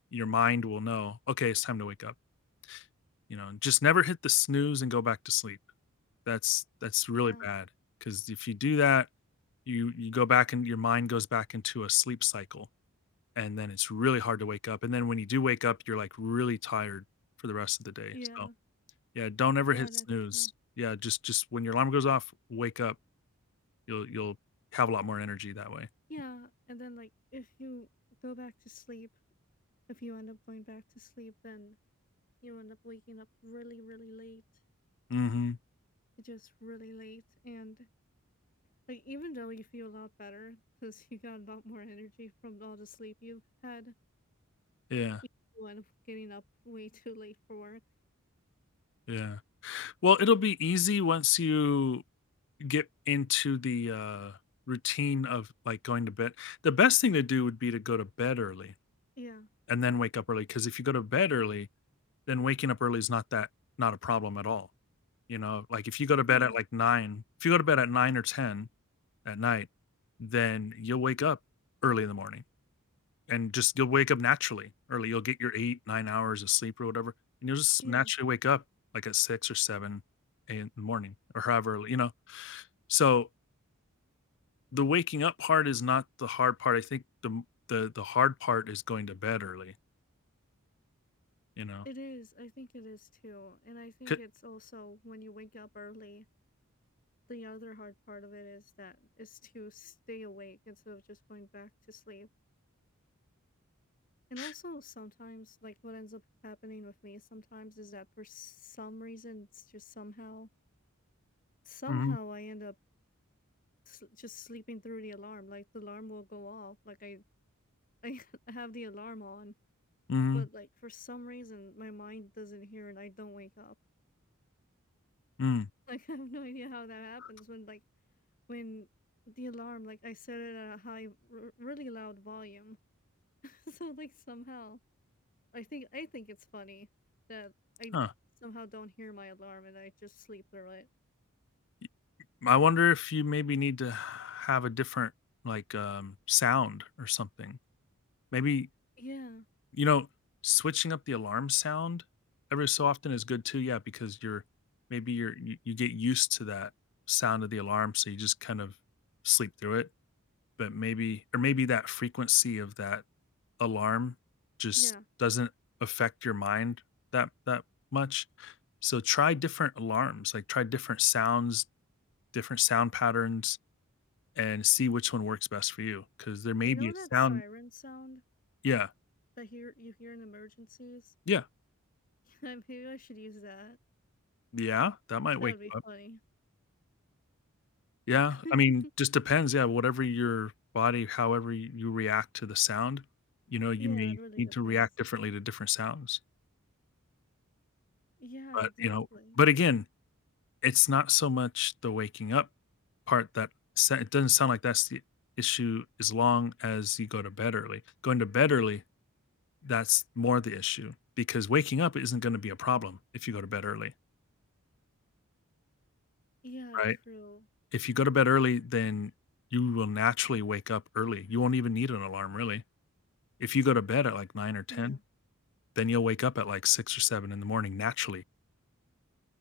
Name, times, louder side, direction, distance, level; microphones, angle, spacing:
voice 1, 0.1-2.1 2.7-2.8 3.3-5.6 6.3-7.6 8.1-9.1 9.7-12.7 13.4-17.0 17.4-18.5 19.2-20.5 20.8-22.2 22.5-23.0 23.9-24.4 24.7-25.9 35.1-35.6 44.9-45.2 49.1-52.0 52.6-54.4 54.7-58.7 59.7-61.7 62.3-63.5 63.8-64.7 65.3-68.7 69.3-69.7 70.2-71.4 71.8-72.4 73.3-77.1 77.4-78.6 78.9-80.0 80.5-82.6 82.9-83.3 84.7-89.7 91.6-91.8 94.1-94.2 104.4-104.5 111.9-112.2 120.1-120.5 125.4-125.7 137.9-138.1 142.4-145.1 145.4-147.6 148.3-148.7 149.8-150.1 150.4-152.0 152.5-154.4 154.9-156.7 157.1-158.7 159.2-159.9 160.6-163.0 163.6-164.1 164.6-164.9 165.2-165.5 165.8-166.8 167.1-167.6 167.9-168.5 168.8-171.6 172.3-173.6 174.4-177.4 178.6-178.9 181.3-181.4 184.5-185.8 188.1-193.0 193.5-196.2 198.5-199.1 199.4-199.9 200.6-202.5 203.1-203.5 203.8-205.0 205.4-208.8 209.6-213.9 216.7-217.0 217.7-219.1 219.5-222.6 223.4-225.0 225.8-228.2, left 7 dB, 55° left, 0.4 m, -29 dB
voice 2, 7.1-7.5 18.1-18.6 19.7-20.1 20.3-20.5 26.1-27.9 28.2-29.1 29.9-31.8 32.4-34.4 36.2-37.9 38.9-43.9 45.5-47.8 59.2-59.5 66.3-66.6 77.8-78.1 91.8-96.3 97.3-102.3 104.3-110.5 111.7-112.8 113.9-117.2 118.0-119.5 120.3-123.8 125.9-127.8 128.5-128.9 129.3-132.8 133.4-134.8 135.5-136.9 137.3-137.5 137.8-138.0 138.4-140.9 149.0-149.5 164.7-165.1 176.6-178.2 179.4-181.1 182.3-183.8 185.4-186.2 188.3-188.6 193.8-194.9 198.2-199.4 216.4-216.8 217.1-217.5 224.7-225.0, left 1 dB, 40° left, 5.4 m, -46 dB
head